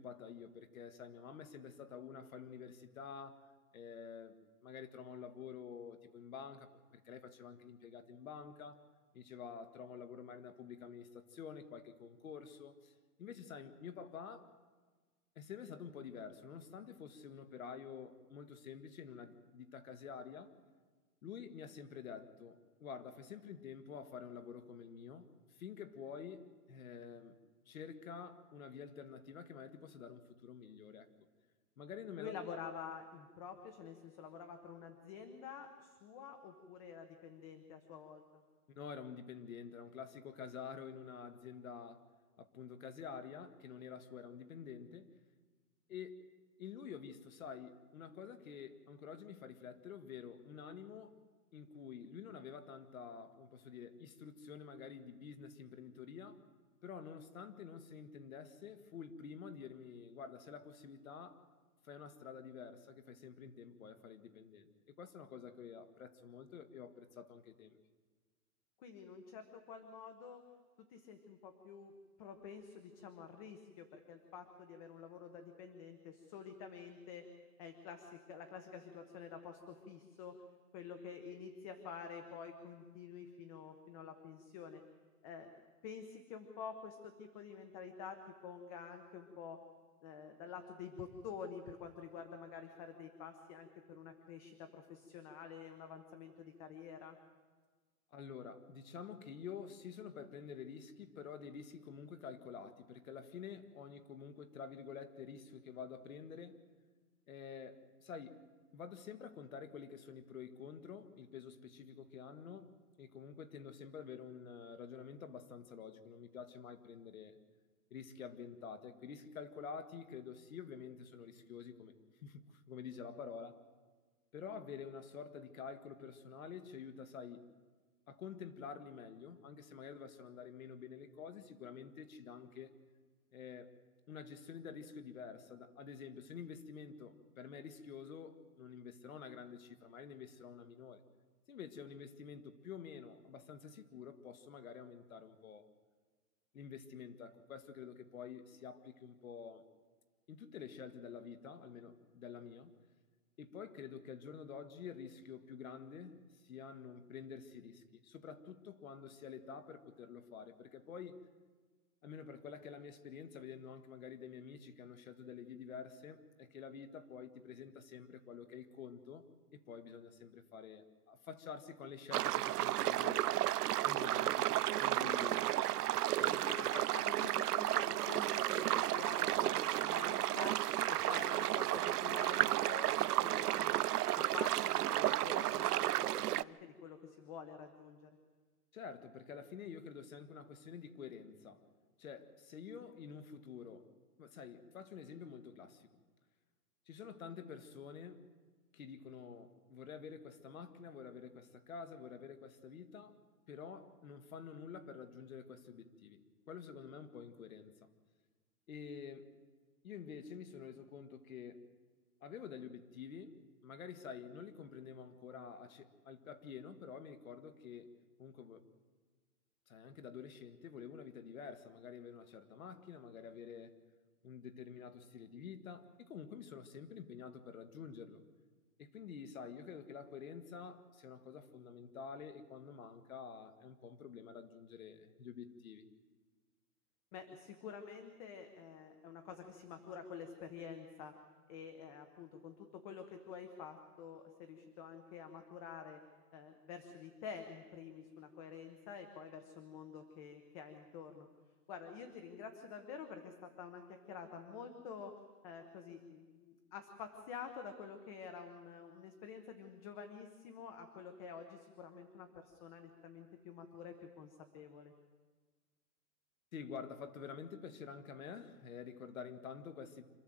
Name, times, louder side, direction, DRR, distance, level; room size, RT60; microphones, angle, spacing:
voice 1, 0.0-3.5 3.7-4.4 4.6-8.8 9.1-12.9 13.2-14.5 15.4-20.5 21.2-27.4 27.7-31.1 31.8-32.4 38.7-42.0 42.4-45.1 45.9-46.2 46.6-51.2 51.5-56.4 56.8-61.4 61.8-67.8 98.1-106.6 107.3-108.4 108.7-117.4 117.9-121.9 122.2-123.6 124.3-127.5 128.1-132.7 133.3-133.7 134.1-141.0 141.5-145.7 146.5-149.6 150.3-152.7 153.4-161.3 162.0-169.3 169.5-173.4 173.8-175.4 176.1-176.7 188.7-191.6 192.0-193.9 194.2-195.9 196.9-198.3 198.7-203.2 203.5-207.9 208.7-209.3 209.8-211.6 212.2-213.3 213.6-217.9 218.2-218.6 219.7-223.8 224.2-228.2 228.8-235.9 266.5-270.0, left 7 dB, 65° left, 9 dB, 1.8 m, -49 dB
voice 2, 32.2-38.4 68.8-70.5 70.8-71.9 72.2-77.3 77.6-80.4 80.7-84.8 85.2-85.5 85.8-89.6 90.0-97.2 176.3-183.8 184.1-188.2 237.1-241.1 241.5-246.0 246.3-251.3 251.7-255.2 255.4-264.9, left 7 dB, 25° left, 6 dB, 1.1 m, -49 dB
sound 1, 172.1-186.4, right 13 dB, 85° right, 0.6 m, -33 dB
26.0 x 13.5 x 7.8 m, 1.4 s
hypercardioid pair, 170°, 45 cm